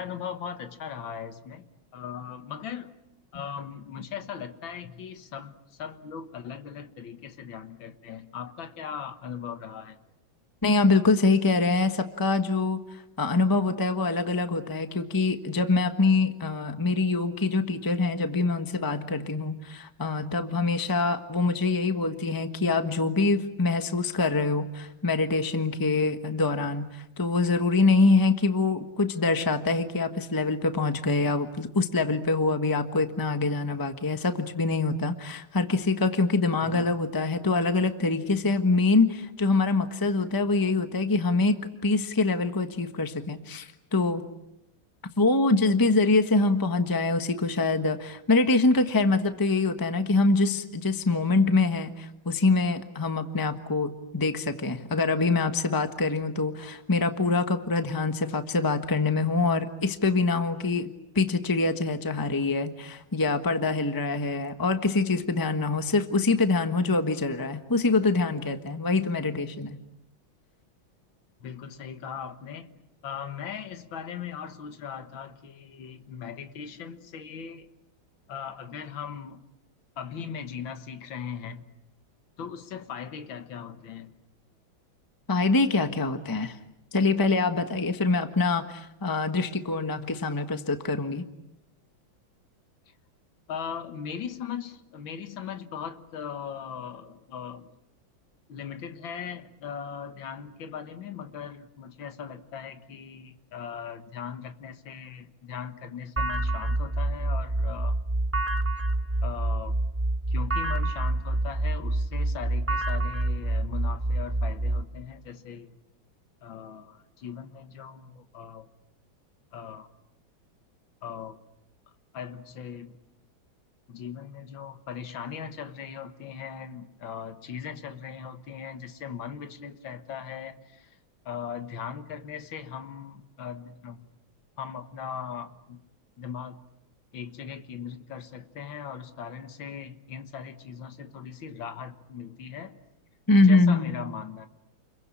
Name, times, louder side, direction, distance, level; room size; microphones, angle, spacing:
voice 1, 0.0-1.7 1.9-3.0 3.3-10.0 36.6-36.9 71.4-72.7 73.0-77.7 78.3-79.4 80.0-81.6 82.4-84.1 93.5-97.8 98.5-108.0 109.2-109.8 110.3-115.8 116.4-118.7 119.5-119.9 121.0-121.4 121.9-123.0 123.9-131.0 131.3-134.1 134.6-135.8 136.2-136.6 137.1-142.8 143.4-144.5, left 7 dB, 70° left, 2.2 m, -39 dB
voice 2, 10.6-41.6 41.8-44.2 45.2-60.9 61.1-69.8 85.3-86.6 86.9-91.3 143.3-143.9, left 3 dB, 10° left, 1.2 m, -25 dB
sound 1, 106.2-114.8, right 2 dB, 10° right, 0.6 m, -27 dB
30.0 x 23.0 x 8.6 m
omnidirectional pair, 2.2 m